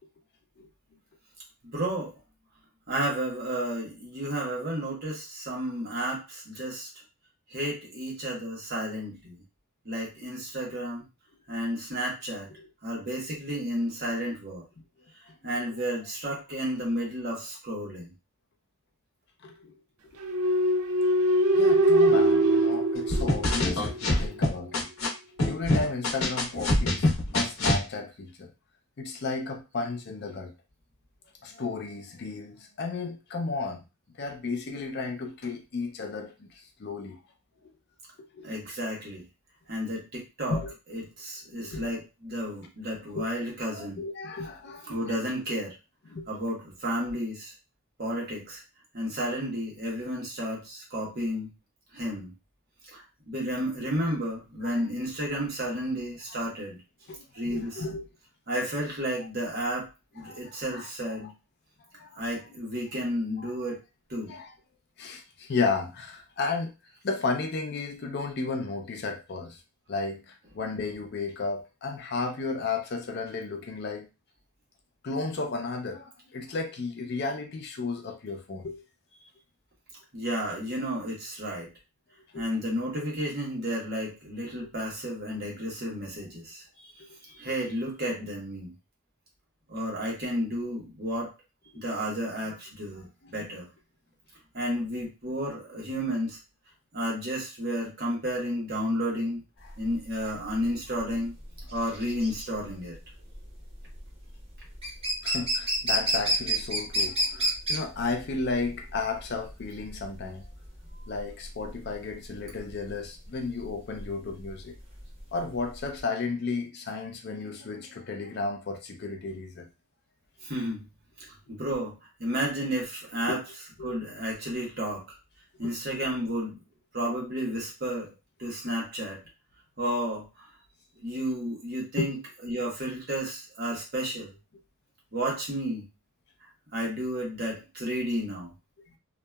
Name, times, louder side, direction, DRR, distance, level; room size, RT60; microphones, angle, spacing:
voice 1, 1.7-2.1 2.9-6.9 7.5-9.4 9.8-11.0 11.5-12.5 12.8-14.6 15.4-18.1 38.4-39.2 39.7-40.6 40.9-44.0 44.8-45.7 46.3-47.5 48.0-48.6 48.9-51.5 51.9-52.3 52.9-56.8 57.3-57.8 58.5-59.9 60.1-61.3 62.2-63.8 64.1-64.3 80.1-81.7 82.3-86.6 87.3-88.7 89.7-91.3 91.7-93.1 93.3-93.7 94.5-96.4 96.9-99.4 99.8-101.3 101.7-103.0 120.4-120.9 121.5-123.4 123.8-125.0 125.6-126.6 126.9-128.1 128.4-129.2 129.8-130.5 131.0-132.2 132.4-134.3 135.1-135.9 136.7-138.5, equal, 45° right, -3 dB, 1.0 m, -32 dB
voice 2, 19.4-19.7 21.5-24.9 25.4-28.5 29.0-30.5 31.4-33.8 34.2-37.2 38.3-38.5 40.5-40.7 41.5-41.9 43.1-43.3 43.7-45.1 46.1-46.3 54.0-54.1 54.6-54.8 57.1-58.0 60.2-60.8 61.2-61.3 61.9-62.2 63.4-63.5 64.3-64.5 65.0-66.7 67.0-69.6 69.9-74.1 75.0-78.8 82.3-82.4 84.5-84.6 100.2-100.4 101.1-101.2 105.2-110.5 111.0-114.7 115.3-119.7 123.3-123.4 123.8-124.0 125.6-125.7 132.0-132.1, left 3 dB, 50° left, 3 dB, 0.4 m, -33 dB
sound 1, 20.2-24.0, right 1 dB, 90° right, 0.5 m, -22 dB
sound 2, 23.1-25.1 25.4-27.8, left 1 dB, 75° left, 0.9 m, -24 dB
Spotted Woodpecker, 99.7-116.0, equal, 25° right, 0.6 m, -31 dB
2.8 x 2.2 x 2.2 m, 0.27 s
head